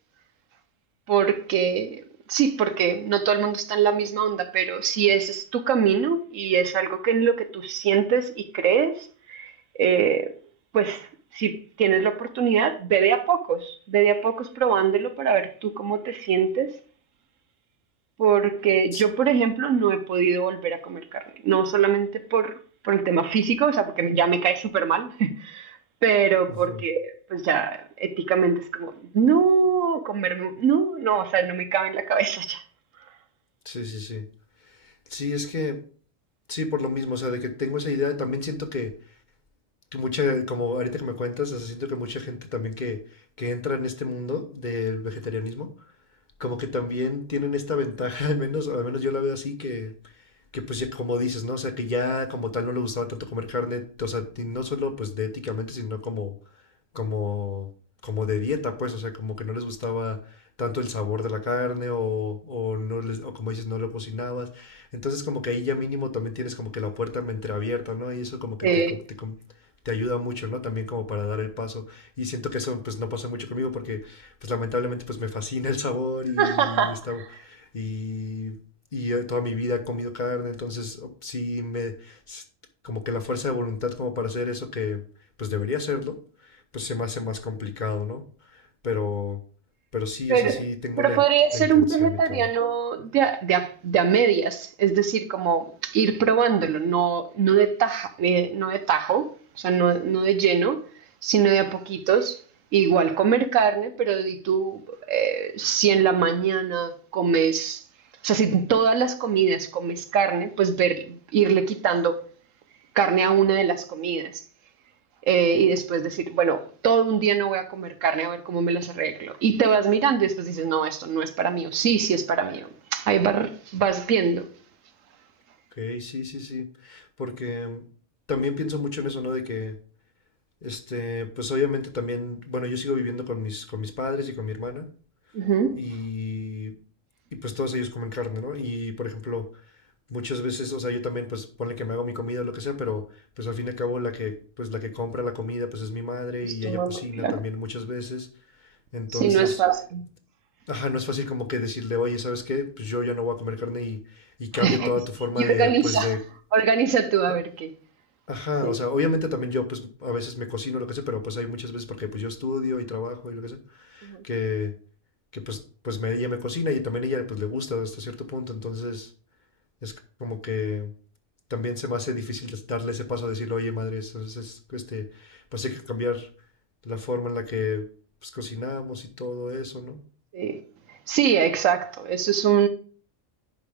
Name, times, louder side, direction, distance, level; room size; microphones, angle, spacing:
voice 1, 1.1-2.0 2.3-9.5 9.8-10.3 10.7-11.1 11.3-16.7 18.2-22.5 22.8-32.6 68.6-69.0 76.4-77.0 90.3-90.6 91.0-99.3 99.6-100.8 101.2-102.4 102.7-104.8 105.1-107.8 108.2-112.2 113.0-114.3 115.3-124.5 135.3-135.8 146.4-147.4 149.2-150.0 154.6-154.9 155.4-156.1 156.5-157.7 158.6-158.8 164.0-164.2 180.3-180.6 181.1-182.7, right 7 dB, 90° right, 1.2 m, -22 dB
voice 2, 26.5-26.8 33.6-34.3 34.6-35.8 36.5-39.2 39.9-45.9 46.4-50.3 50.5-56.3 56.9-57.7 58.0-68.8 69.2-69.4 69.8-78.6 78.9-82.4 82.8-85.0 85.4-89.4 89.9-91.2 91.5-92.4 125.8-127.9 128.3-129.8 130.6-134.9 135.8-136.8 137.4-139.5 140.1-148.3 148.6-149.6 150.7-156.2 157.3-157.4 158.3-164.7 165.3-169.1 169.8-169.9 170.2-170.9 171.5-176.3 176.8-177.8 178.2-180.0, left 4 dB, 40° left, 1.0 m, -29 dB
10.5 x 5.1 x 3.5 m
omnidirectional pair, 1.3 m